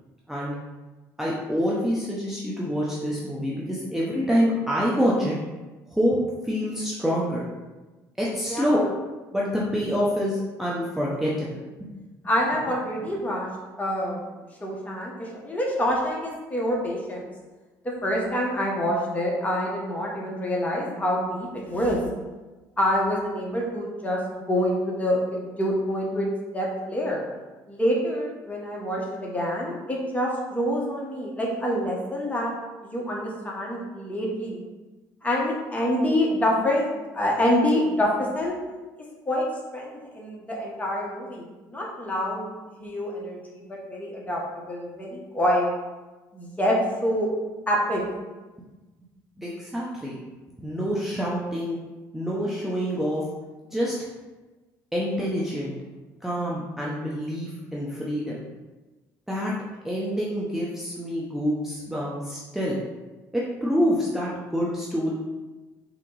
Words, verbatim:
And I always suggest you to watch this movie because every time I watch it, hope feels stronger. It's slow, Yeah, but the payoff is unforgettable. I have already watched uh, Shawshank. Sh- You know, Shawshank is pure patience. The first time I watched it, I did not even realize how deep it was. I was unable to just go into the it, to go into its depth layer. Later, when I watched it again, it just grows on me like a lesson that you understand lately. And Andy Duffer, uh, Andy Dufferson is quite strength in the entire movie. Not loud hero energy, but very adaptable, very quiet, yet so epic. Exactly. No shouting, no showing off, just intelligent, calm, and belief in freedom. That ending gives me goosebumps still. It proves that good story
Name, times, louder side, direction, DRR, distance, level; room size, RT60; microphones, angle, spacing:
voice 1, 1.2-5.4 5.9-6.2 6.4-7.5 8.2-8.8 9.3-11.9 49.4-50.2 50.6-51.8 52.1-53.2 53.6-54.0 54.9-55.7 56.2-58.4 59.3-59.5 59.8-62.8 63.3-65.1, equal, 5° right, -6 dB, 0.7 m, -26 dB
voice 2, 8.5-8.9 12.2-13.5 13.8-14.2 14.6-17.3 17.8-22.0 22.8-24.2 24.5-26.3 26.5-27.2 27.7-32.5 32.8-34.6 35.2-38.6 39.3-39.4 39.7-42.5 42.8-45.7 46.3-46.8 47.0-47.3 47.7-48.0, equal, 20° left, -3 dB, 1.0 m, -26 dB
3.8 x 2.9 x 3.8 m, 1.2 s
cardioid pair, 100°, 8 cm